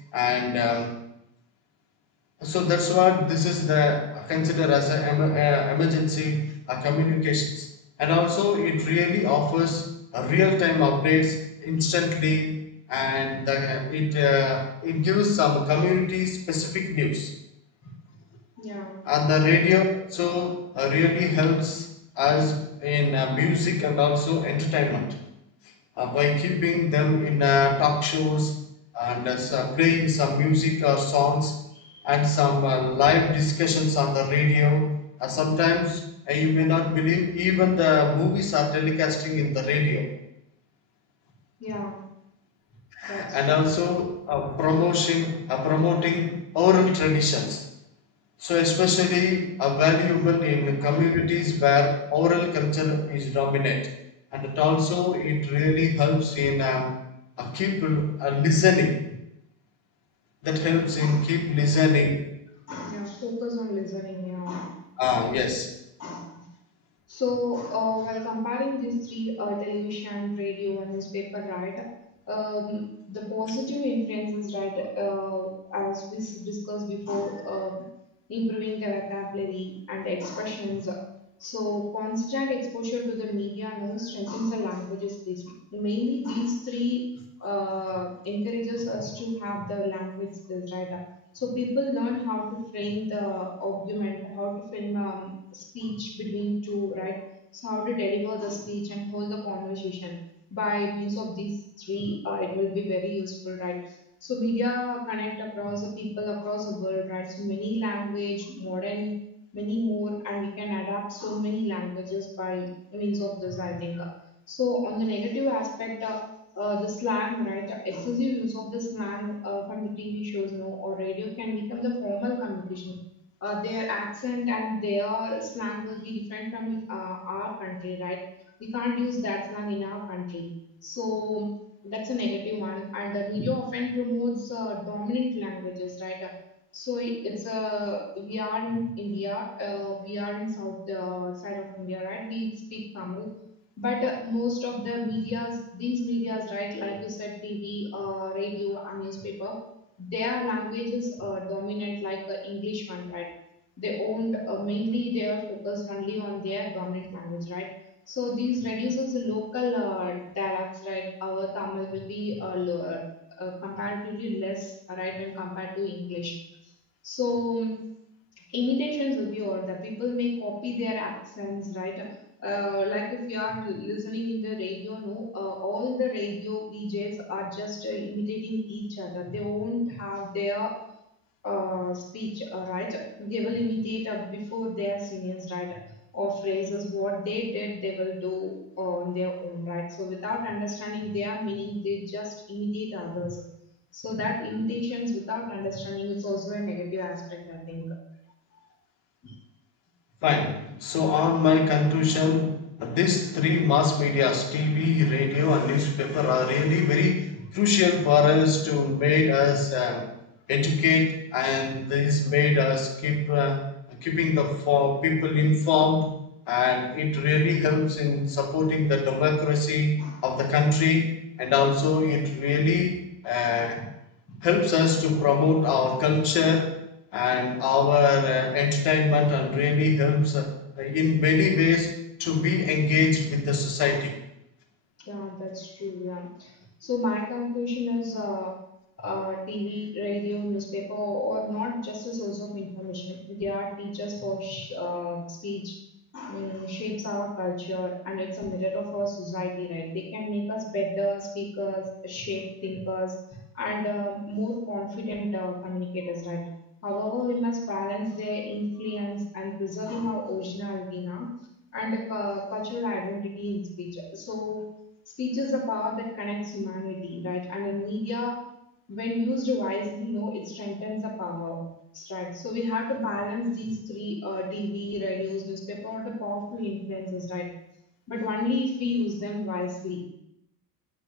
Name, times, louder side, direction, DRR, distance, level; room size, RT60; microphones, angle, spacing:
voice 1, 0.1-0.9 2.4-7.7 8.0-9.8 10.1-12.6 12.9-17.3 19.0-19.8 20.1-21.9 22.2-25.2 26.0-28.5 28.9-31.5 32.0-34.9 35.2-36.0 36.3-40.1 42.9-47.6 48.4-53.8 54.3-57.0 57.4-58.9 60.4-62.2 65.0-65.7 200.2-210.1 210.5-213.6 213.9-216.1 216.5-219.9 220.2-221.1 221.4-223.8 224.4-226.7 227.1-230.5 230.8-231.9 232.2-234.1, left 5 dB, 55° left, 1 dB, 3.0 m, -23 dB
voice 2, 18.6-19.1 31.8-32.1 41.6-42.0 43.0-43.5 50.2-50.3 50.9-51.1 61.0-61.3 62.7-64.8 66.0-66.4 67.1-71.8 72.3-77.7 78.3-81.0 81.4-85.4 85.7-87.0 87.4-91.0 91.3-97.2 97.5-100.2 100.5-109.1 109.5-114.1 114.5-116.2 116.6-123.0 123.4-128.2 128.6-130.5 130.8-131.5 131.8-136.3 136.7-143.3 143.8-149.6 150.0-153.3 153.8-157.7 158.1-163.0 163.4-166.4 167.0-167.7 168.5-172.1 172.4-180.7 181.4-185.8 186.1-193.4 193.9-197.9 199.2-199.3 202.2-202.4 220.0-220.2 224.3-224.4 229.1-229.3 233.8-234.0 235.0-236.5 236.8-238.5 239.0-245.8 246.1-253.1 253.5-256.5 256.8-261.3 261.7-264.6 265.2-268.4 268.9-271.6 271.9-277.5 278.1-280.0, left 2 dB, 30° left, -5 dB, 3.7 m, -31 dB
10.5 x 5.7 x 7.8 m, 0.79 s
hypercardioid pair, 80°, 48 cm